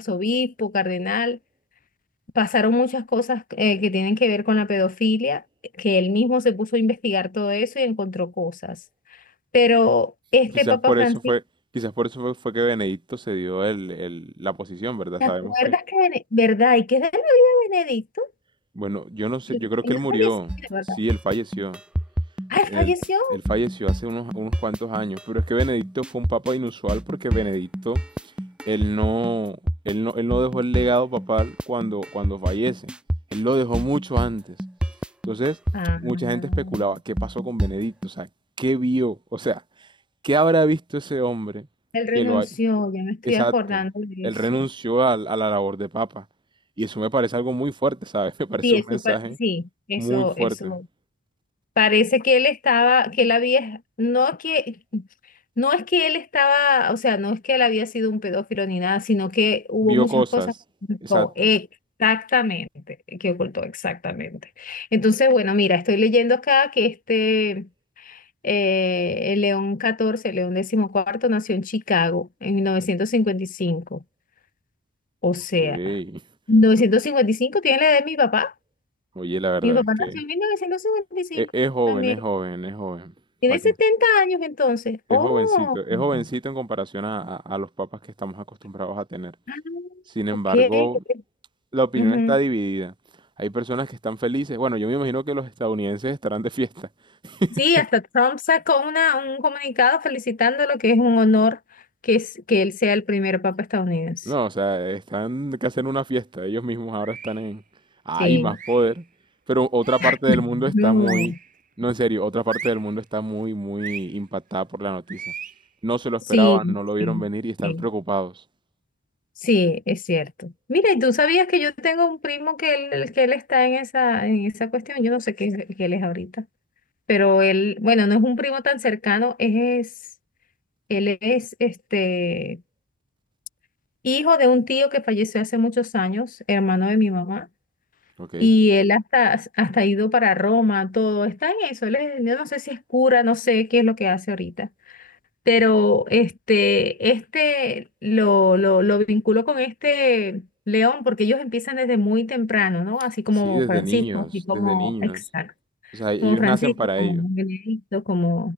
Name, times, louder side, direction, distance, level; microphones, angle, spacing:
voice 1, 0.0-1.4 2.3-5.4 5.8-8.8 9.5-11.2 15.2-18.3 19.5-20.3 20.7-21.0 22.5-23.4 35.7-36.9 41.9-44.3 48.6-49.6 49.9-50.8 51.8-55.0 55.6-60.4 60.9-61.6 62.0-67.7 68.1-68.2 68.4-74.0 75.2-75.8 76.5-78.5 79.6-81.4 81.9-82.1 83.4-86.2 89.5-89.9 90.5-90.9 92.0-92.4 97.6-101.6 102.0-104.3 108.2-108.5 110.0-111.3 116.3-116.8 117.0-117.3 117.6-117.8 119.4-126.4 127.1-129.9 130.9-132.6 134.0-137.5 138.4-144.7 145.5-155.5 156.2-156.7 157.0-158.5, left 3 dB, 35° left, 0.8 m, -21 dB
voice 2, 10.7-11.4 11.7-15.7 18.7-20.5 21.0-21.8 22.7-22.9 23.3-28.0 28.7-29.6 29.8-32.9 33.3-34.6 35.2-35.6 36.0-38.3 38.6-39.9 40.2-41.7 42.1-42.5 43.2-43.8 44.2-46.2 46.8-49.4 50.0-50.8 59.8-60.5 61.0-61.5 75.6-76.2 79.2-80.2 81.3-83.1 83.5-83.7 85.1-89.3 90.1-91.0 91.7-92.9 93.4-96.9 97.2-97.6 104.3-107.6 108.1-109.0 109.5-111.3 111.8-115.3 115.8-118.4 138.2-138.5 153.4-155.2 155.9-157.2, right 2 dB, 20° right, 0.9 m, -25 dB
stowaway titles drum loop, 20.5-38.1, equal, 5° right, 0.4 m, -26 dB
sound 1, 107.0-107.5 108.5-108.9 109.8-110.3 111.0-111.5 112.5-112.9 113.8-114.1 115.1-115.6, right 8 dB, 35° right, 1.7 m, -34 dB
head